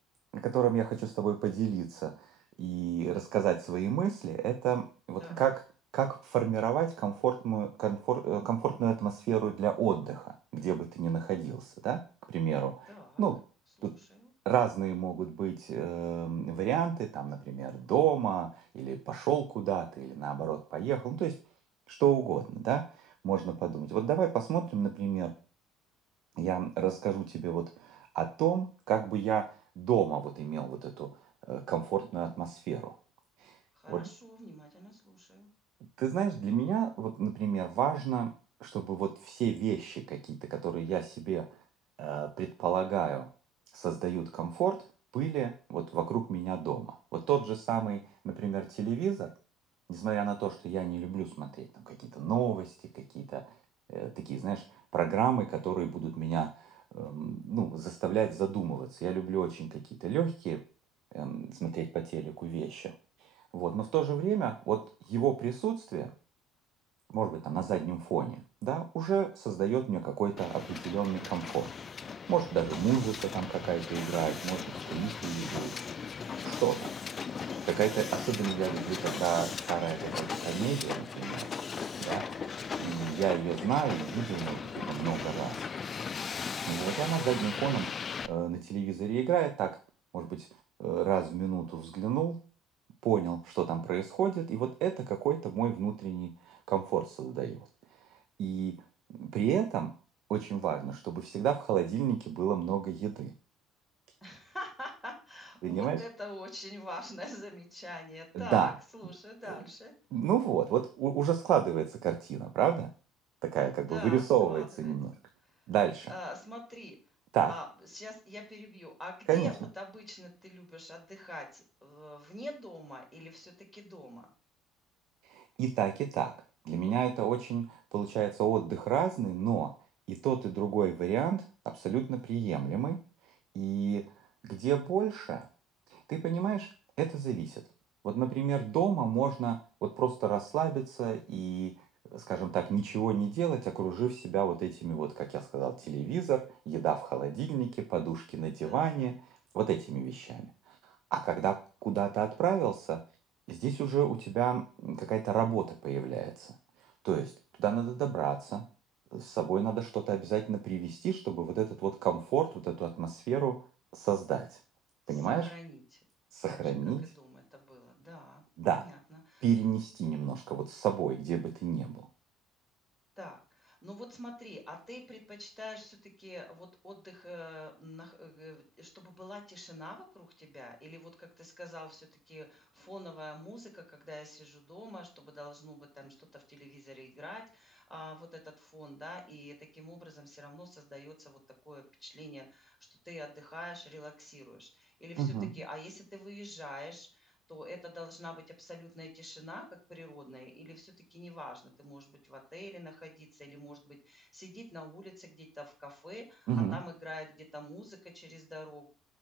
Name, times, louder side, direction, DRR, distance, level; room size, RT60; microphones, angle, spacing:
voice 1, 0.3-5.6 5.9-12.0 12.3-13.4 13.8-13.9 14.5-21.4 21.9-25.3 26.4-31.1 31.5-32.9 33.4-33.6 33.9-34.1 36.0-38.3 38.6-41.5 42.0-43.3 43.7-44.9 45.1-49.3 49.9-53.5 53.9-60.6 61.1-62.9 63.2-66.1 67.1-71.7 72.3-75.7 76.4-76.9 77.6-81.5 82.0-85.7 86.6-89.7 90.1-90.5 90.8-92.4 93.0-97.7 98.1-98.8 99.1-99.9 100.3-103.3 105.6-106.0 108.3-108.7 109.4-109.6 110.1-112.9 113.4-115.1 115.7-116.1 117.3-117.5 119.3-119.5 125.2-126.3 126.6-129.7 130.1-133.0 133.5-134.1 134.4-135.5 135.9-136.7 137.0-137.6 138.0-141.7 142.1-153.0 153.5-156.5 157.0-157.3 157.6-158.6 159.1-163.6 163.9-164.6 165.1-165.5 166.3-167.1 168.6-168.8 169.4-172.0 195.2-195.5 206.5-206.8, right 9 dB, 70° right, 8 dB, 0.6 m, -31 dB
voice 2, 12.9-13.2 13.8-14.3 33.8-35.5 72.6-73.1 104.2-109.9 113.9-114.9 116.1-117.0 117.5-117.7 117.9-124.3 148.6-149.0 165.1-165.8 166.5-166.7 167.2-168.4 168.7-169.4 173.2-191.4 191.7-192.7 193.0-208.9, left 1 dB, 5° right, 2 dB, 2.7 m, -46 dB
Hiss, 70.4-88.3, left 6 dB, 30° left, 0.3 m, -38 dB
6.1 x 4.4 x 6.0 m, 0.38 s
cardioid pair, 120°, 0 cm